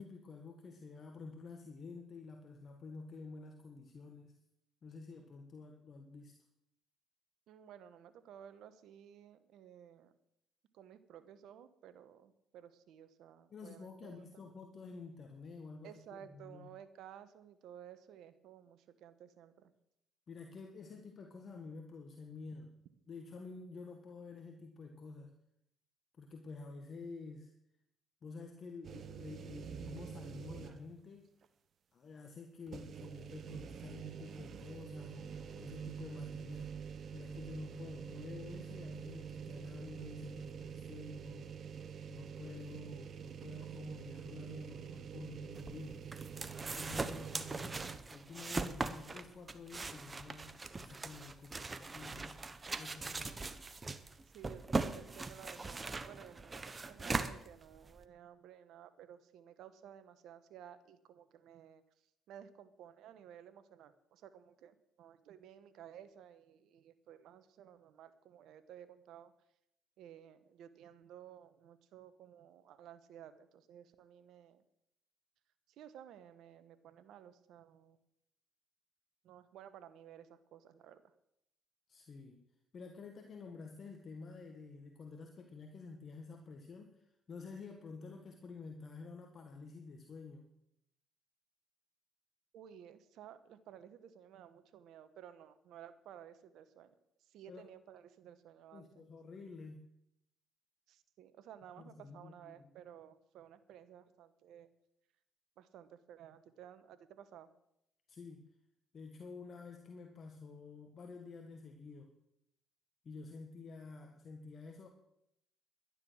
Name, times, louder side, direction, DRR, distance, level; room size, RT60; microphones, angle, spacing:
voice 1, 0.0-4.3 4.8-6.4 13.5-16.7 20.3-22.7 23.1-25.3 26.2-27.5 28.2-31.3 31.9-36.7 37.1-41.5 42.1-46.1 46.7-47.8 48.1-52.4 52.8-53.4 81.9-82.4 82.7-90.5 97.5-97.7 98.7-99.9 101.8-102.7 108.1-108.5 108.9-112.1 113.0-114.9, left 4 dB, 50° left, 4 dB, 1.7 m, -50 dB
voice 2, 7.5-10.1 10.7-14.3 15.8-19.7 47.2-47.3 53.2-53.6 54.2-69.3 70.0-74.6 75.7-78.0 79.2-81.1 92.5-96.9 97.2-99.1 100.9-104.7 105.6-107.5, right 10 dB, 75° right, 12 dB, 1.2 m, -55 dB
sound 1, 28.8-31.0 31.4-31.5 32.7-48.0, right 7 dB, 55° right, 1.0 m, -46 dB
sound 2, 45.6-58.0, right 3 dB, 30° right, 1.1 m, -40 dB
12.0 x 10.5 x 6.4 m, 0.78 s
supercardioid pair, 70°, 0 cm